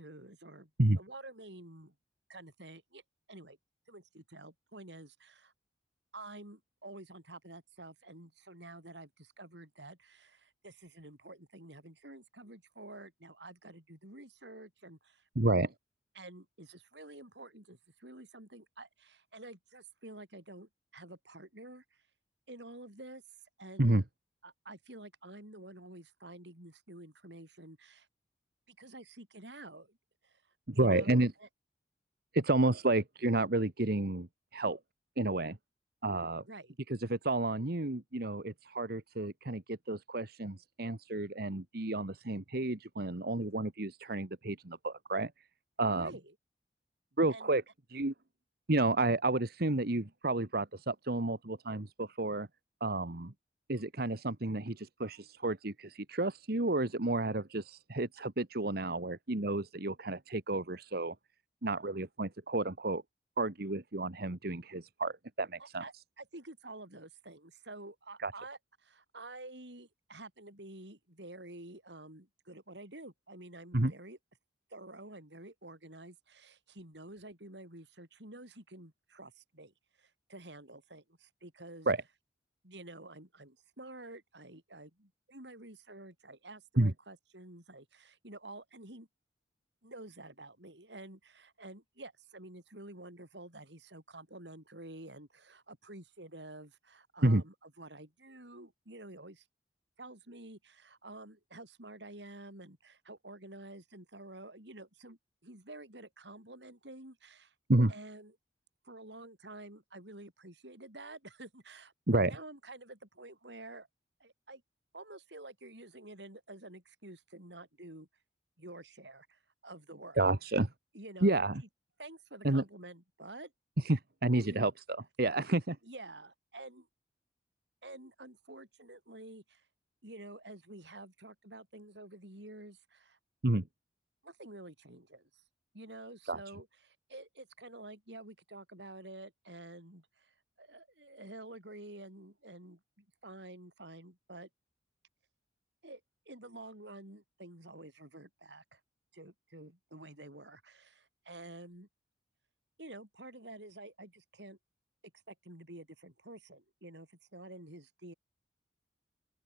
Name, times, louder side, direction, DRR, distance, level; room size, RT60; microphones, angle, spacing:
voice 1, 0.0-0.7 1.0-1.9 2.3-3.0 3.3-3.6 3.9-5.5 6.1-15.2 16.1-21.8 22.5-23.2 23.6-24.0 24.4-28.1 28.7-30.0 30.2-30.4 30.7-31.5 36.5-36.7 45.9-46.3 47.3-47.5 65.6-74.2 74.7-81.9 82.6-89.1 89.8-99.5 100.0-107.5 107.9-108.3 108.8-113.9 114.2-114.6 114.9-118.1 118.6-120.2 120.9-121.4 122.0-123.5 124.4-124.6 125.8-126.9 127.8-129.6 130.0-133.2 134.2-135.4 135.7-144.5 145.8-146.0 146.3-148.8 149.1-151.9 152.8-154.6 155.3-158.1, right 2 dB, 75° right, 7.9 m, -50 dB
voice 2, 15.3-15.7 23.8-24.0 30.7-31.3 32.3-34.3 34.5-34.8 35.2-35.6 36.0-36.4 36.9-45.3 45.8-46.1 47.2-47.6 47.9-48.1 48.7-52.5 52.8-53.3 53.7-61.1 61.6-63.0 63.4-65.8 68.2-68.3 73.7-73.9 81.9-82.0 86.8-86.9 97.2-97.4 107.7-107.9 112.1-112.3 120.2-120.7 121.2-121.6 122.4-122.6 123.8-125.8 133.4-133.6 136.3-136.4, right 2 dB, 60° right, 1.6 m, -31 dB
open air
head